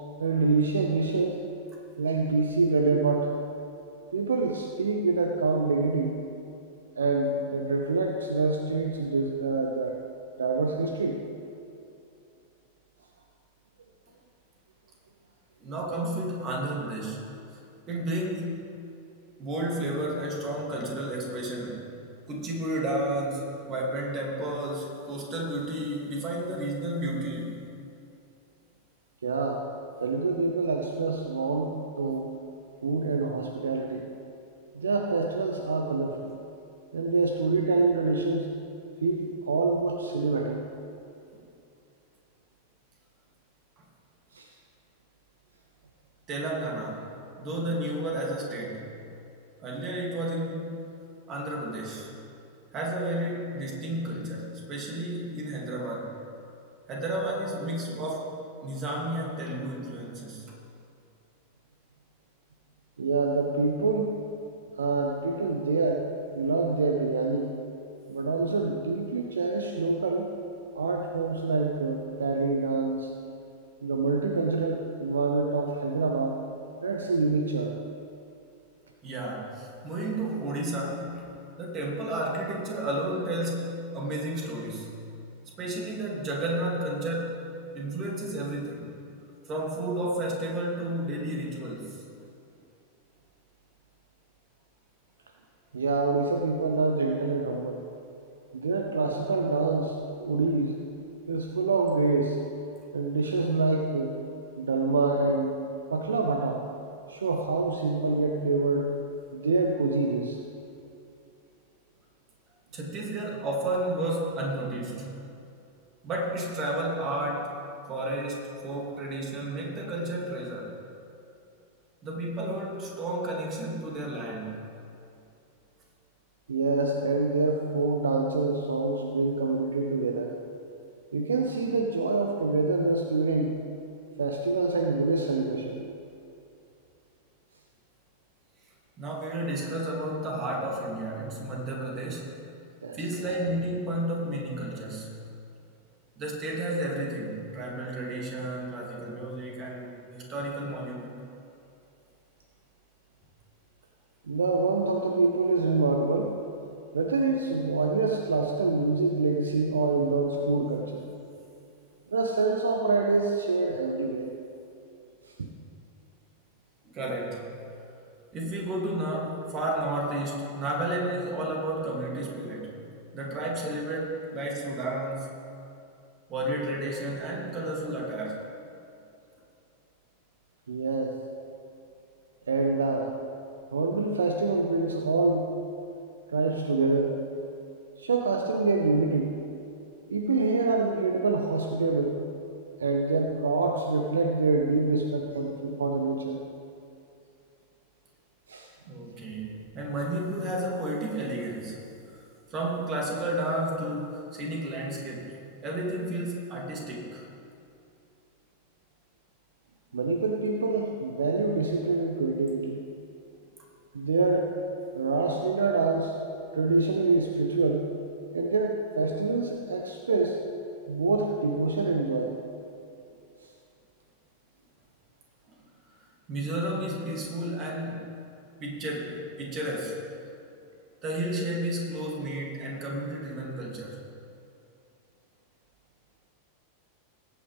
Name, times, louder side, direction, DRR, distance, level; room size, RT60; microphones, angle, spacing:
voice 1, 0.2-1.4 2.0-3.3 4.1-6.1 7.0-10.0 10.4-11.2 29.2-29.6 30.0-32.3 32.8-34.1 34.7-36.3 36.9-38.5 39.0-40.6 44.3-44.5 63.0-64.1 64.8-66.1 66.3-67.5 68.1-70.3 70.7-73.1 73.8-76.4 76.8-77.7 95.7-97.8 98.5-100.7 101.3-102.4 102.9-104.2 104.6-105.5 105.9-106.6 107.1-108.9 109.3-110.4 126.5-130.3 131.1-133.5 134.2-135.8 142.8-143.0 154.3-156.3 156.9-161.1 162.1-164.3 165.2-165.5 180.7-181.2 182.5-183.1 183.7-185.4 186.3-187.2 188.0-189.3 190.1-192.2 192.8-196.4 198.5-198.7 209.9-212.8 213.9-214.5 214.9-216.1 216.5-217.9 218.3-220.4 220.9-222.3, right 3 dB, 70° right, 3 dB, 0.7 m, -26 dB
voice 2, 15.6-17.3 17.9-18.7 19.4-21.9 22.3-27.6 43.8-43.9 46.3-47.1 47.4-48.9 49.6-50.7 51.3-52.1 52.7-56.2 56.9-60.5 79.0-81.2 81.6-84.9 85.6-87.5 87.7-88.9 89.5-92.0 112.7-115.1 116.0-117.5 117.9-120.7 122.0-124.6 139.0-142.3 142.9-145.1 146.2-151.1 166.8-167.5 168.3-172.8 173.1-175.3 176.3-178.5 198.9-201.8 202.1-202.2 202.5-205.3 205.6-207.2 226.3-228.1 228.6-230.0 231.0-234.0, right 1 dB, 30° right, -2 dB, 2.7 m, -32 dB
20.0 x 8.8 x 3.5 m, 2.7 s
figure-of-eight pair, 90°, 0 cm